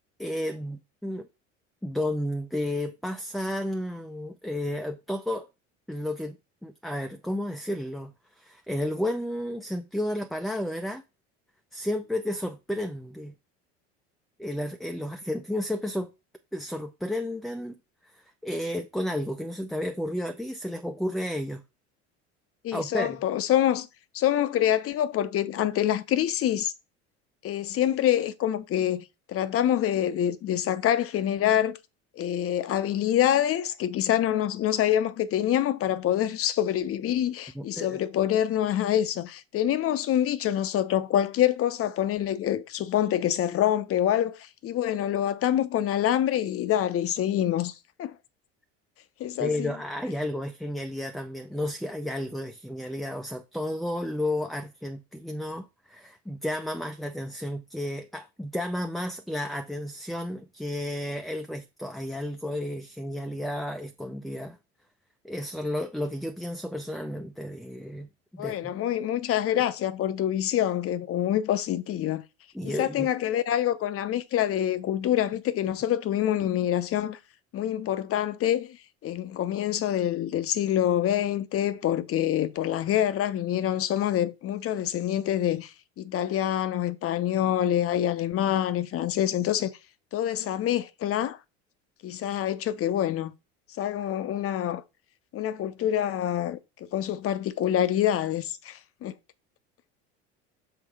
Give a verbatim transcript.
eh, mm, donde pasan eh, todo lo que, a ver, ¿cómo decirlo? En el buen sentido de la palabra, siempre te sorprende. El ar- eh, los argentinos siempre sor- sorprenden eh, con algo que no se te había ocurrido a ti, se les ocurre a ellos, a Y so- ustedes. po- somos, somos creativos porque ante las crisis eh, siempre es como que tratamos de, de- de sacar y generar eh, habilidades que quizá no, nos- no sabíamos que teníamos para poder sobrevivir y, y Eh, sobreponernos a eso. Tenemos un dicho nosotros, cualquier cosa, ponerle, eh, suponte que se rompe o algo, y bueno, lo atamos con alambre y dale, y seguimos. Es Pero así. hay algo de genialidad también. No, si hay algo de genialidad. O sea, todo lo argentino llama más la atención que ah, llama más la atención que el resto. Hay algo de genialidad escondida. Eso es lo, lo que yo pienso personalmente de, de- Bueno, muy, muchas gracias por tu visión, que es muy positiva. y, Quizás y- tenga que ver algo con la mezcla de culturas, viste que nosotros tuvimos una inmigración muy importante en comienzo del, del siglo veinte, porque por las guerras vinieron, somos de muchos descendientes de italianos, españoles, hay alemanes, franceses, entonces toda esa mezcla quizás ha hecho que, bueno, salga una, una cultura que- con sus particularidades.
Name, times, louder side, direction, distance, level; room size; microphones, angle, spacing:
voice 1, 0.2-1.3 1.8-5.5 5.9-11.0 11.7-13.3 14.4-16.1 16.5-17.8 18.0-21.6 22.7-23.2 37.5-38.0 49.4-64.6 65.2-68.1 68.3-68.7 72.5-73.1, left 1 dB, ahead, 0.5 m, -32 dB
voice 2, 22.6-23.9 24.1-26.7 27.4-31.8 32.2-47.7 48.0-48.2 49.2-49.7 68.4-72.3 72.6-77.2 77.5-78.8 79.0-89.7 90.1-91.4 92.0-93.3 93.8-94.8 95.3-96.6 96.9-99.1, left 11 dB, 45° left, 0.7 m, -26 dB
5.8 x 3.4 x 4.7 m
supercardioid pair, 85°, 33 cm